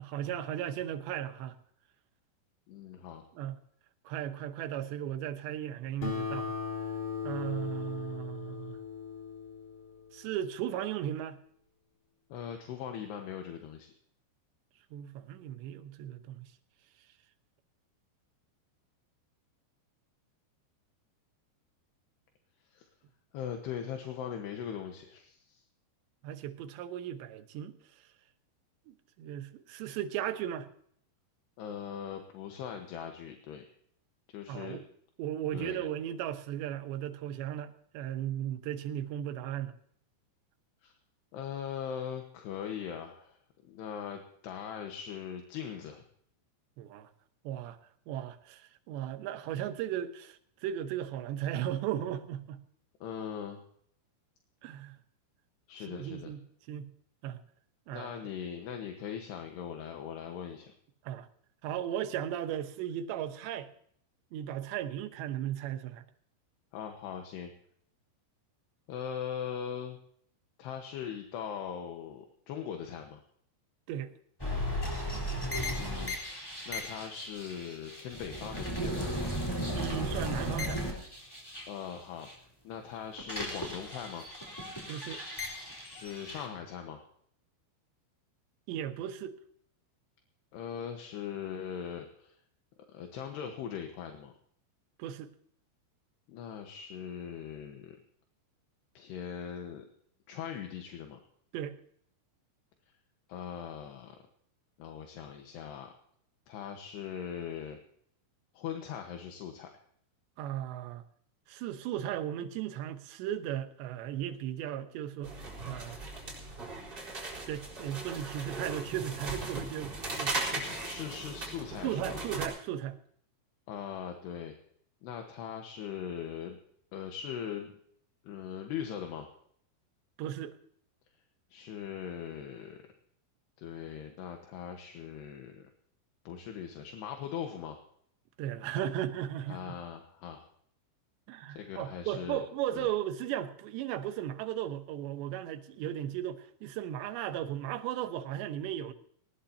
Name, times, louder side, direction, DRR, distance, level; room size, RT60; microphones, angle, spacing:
voice 1, 0.0-1.6 3.3-3.6 4.1-6.5 7.2-8.8 10.1-11.4 14.9-16.5 26.2-28.0 28.9-30.7 34.5-34.8 35.2-39.7 46.8-47.1 47.4-47.8 48.1-52.6 54.6-55.0 55.9-56.4 56.7-56.9 57.2-57.4 57.9-58.1 61.0-61.3 61.6-63.7 64.3-66.0 73.9-74.1 79.8-80.8 84.9-85.2 88.7-89.4 95.0-95.3 101.5-101.8 110.4-111.0 111.5-115.3 115.6-116.0 117.5-120.4 121.8-123.0 130.2-130.6 138.4-139.8 141.3-148.9, right 11 dB, 75° right, 8 dB, 3.2 m, -36 dB
voice 2, 2.7-3.2 12.3-13.9 22.7-22.9 23.3-25.6 31.6-33.7 34.3-34.8 35.5-35.8 40.8-40.9 41.3-46.0 53.0-53.6 55.7-56.3 57.9-60.7 66.7-67.5 68.9-70.0 70.6-73.2 75.8-79.3 81.7-82.3 82.6-84.3 85.9-87.0 90.5-92.4 92.9-94.3 96.3-98.0 98.9-99.9 100.3-101.2 103.3-104.2 104.8-105.9 106.5-107.8 108.5-109.7 120.4-122.2 123.7-124.5 125.0-126.6 126.9-127.8 128.2-129.3 131.5-132.8 133.6-135.7 136.3-137.8 139.5-140.5 141.5-142.4 142.7-142.9, left 8 dB, 70° left, 4 dB, 3.1 m, -40 dB
Acoustic guitar, 6.0-10.9, left 6 dB, 45° left, 5.3 m, -38 dB
sound 1, 74.4-82.3 82.7-86.5, equal, 5° left, 3.1 m, -36 dB
sound 2, 115.2-122.5, right 2 dB, 25° right, 4.5 m, -38 dB
19.5 x 19.0 x 2.8 m, 0.66 s
omnidirectional pair, 5.4 m